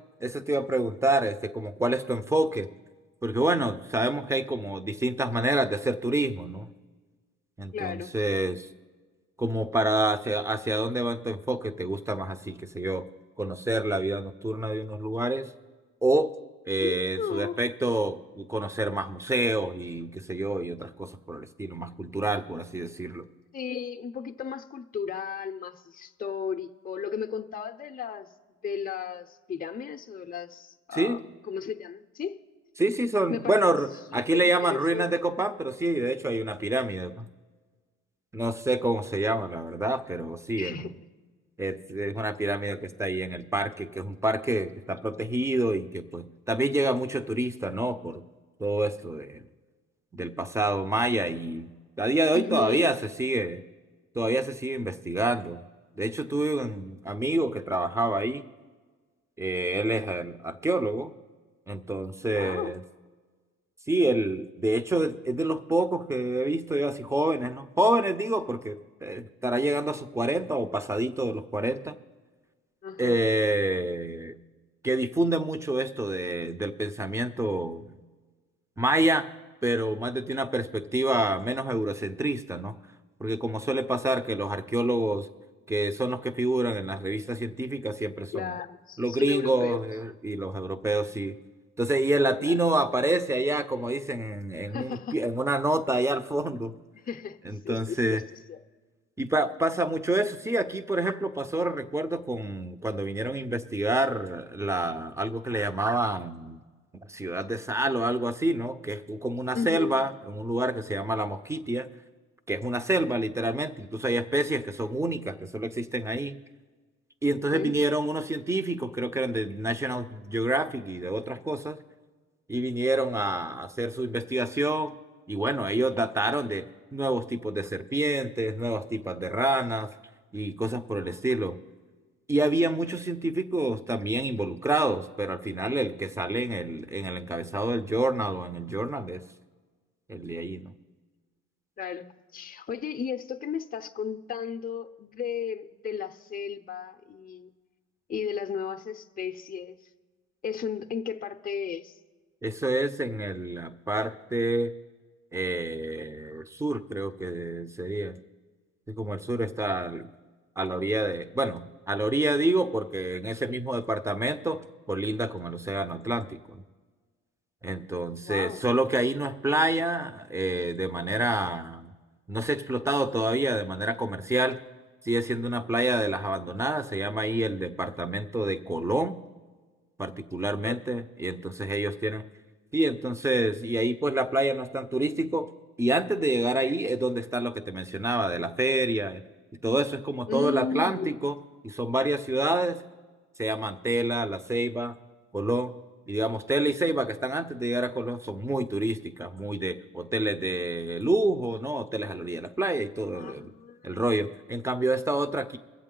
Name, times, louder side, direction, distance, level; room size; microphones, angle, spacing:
voice 1, 0.2-2.7 3.2-6.7 7.6-8.7 9.4-13.1 13.4-15.5 16.0-16.3 16.6-23.3 30.9-31.2 32.8-37.3 38.3-41.0 41.6-48.2 48.6-49.5 50.1-53.6 54.1-55.6 56.0-58.4 59.4-61.1 61.7-62.8 63.9-72.0 73.0-74.3 74.8-78.0 78.8-79.3 79.6-82.7 83.2-85.3 85.7-88.6 89.0-91.4 91.8-96.7 97.4-98.2 99.2-106.6 107.1-111.9 112.5-116.3 117.2-121.8 122.5-124.9 125.3-129.9 130.3-131.6 132.3-139.2 140.1-140.7 152.4-154.7 155.3-158.2 158.9-160.1 160.6-164.6 164.9-166.6 167.6-171.9 172.3-174.6 175.0-179.2 180.0-182.3 182.7-185.5 185.8-189.2 189.6-191.4 191.6-192.8 193.4-195.0 195.3-195.7 196.1-203.5 203.8-205.6, right 1 dB, 10° right, 0.6 m, -28 dB
voice 2, 7.7-8.1 16.8-17.6 23.5-28.3 28.6-31.2 31.5-32.4 33.3-33.5 34.1-35.1 40.6-40.9 52.3-52.9 62.2-62.8 72.8-73.2 88.3-89.8 92.4-92.6 94.7-95.2 96.9-97.4 97.6-98.6 109.5-109.9 117.4-117.7 130.9-131.2 141.8-147.5 148.1-149.9 150.4-152.0 168.2-168.7 180.6-180.8 190.3-191.1 203.1-203.9, left 7 dB, 30° left, 0.6 m, -34 dB
23.5 x 7.9 x 3.8 m
cardioid pair, 90°, 30 cm